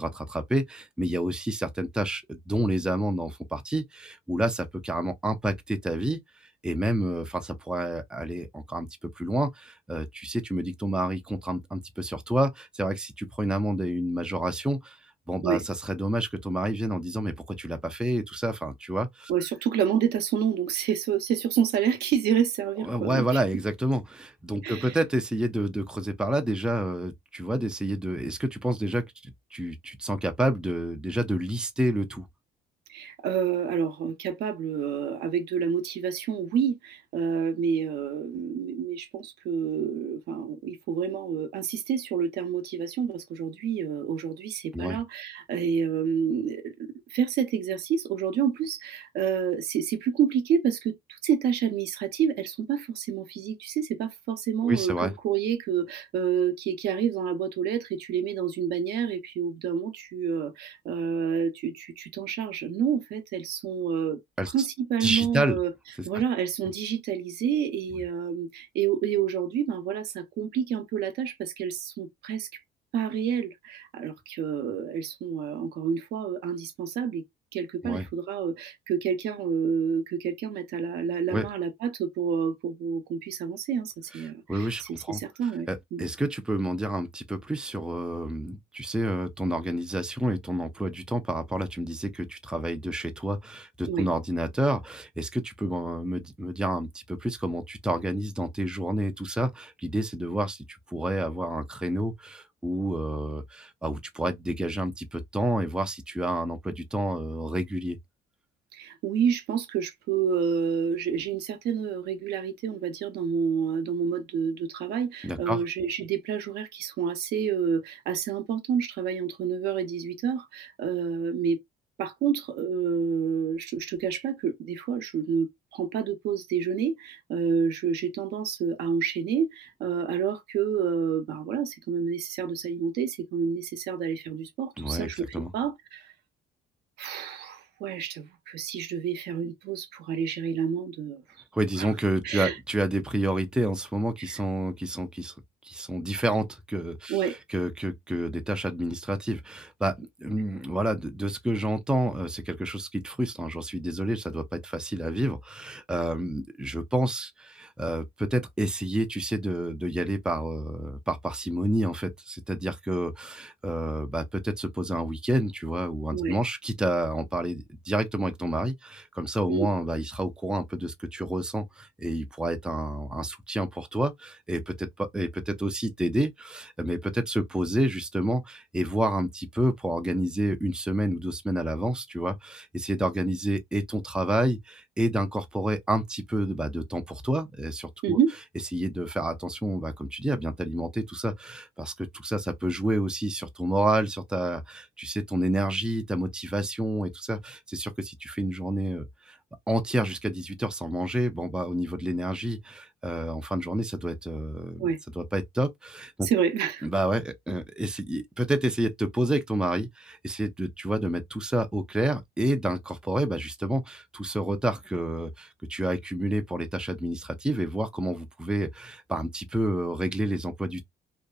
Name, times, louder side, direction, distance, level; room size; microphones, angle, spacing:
voice 1, 0.0-8.9 9.2-15.0 15.3-19.3 22.8-32.3 44.7-45.0 54.6-55.1 64.4-64.5 65.0-65.6 77.8-78.1 81.3-81.5 84.1-84.2 84.5-108.0 115.2-115.6 134.8-135.5 141.5-145.3 145.6-188.2 188.7-199.4 199.7-204.9 205.2-206.3 206.8-220.8, right 1 dB, 5° right, 0.4 m, -29 dB
voice 2, 19.3-23.3 24.6-25.0 32.9-64.2 64.5-65.7 66.0-72.6 72.9-77.2 77.5-86.0 93.9-94.0 108.7-121.6 122.0-136.1 137.0-141.2 141.8-141.9 142.2-142.6 144.2-144.4 147.1-147.4 166.1-166.4 169.5-169.7 188.0-188.4 204.8-205.0 206.2-206.9, right 7 dB, 75° right, 0.7 m, -28 dB
2.6 x 2.3 x 2.3 m
cardioid pair, 110°, 17 cm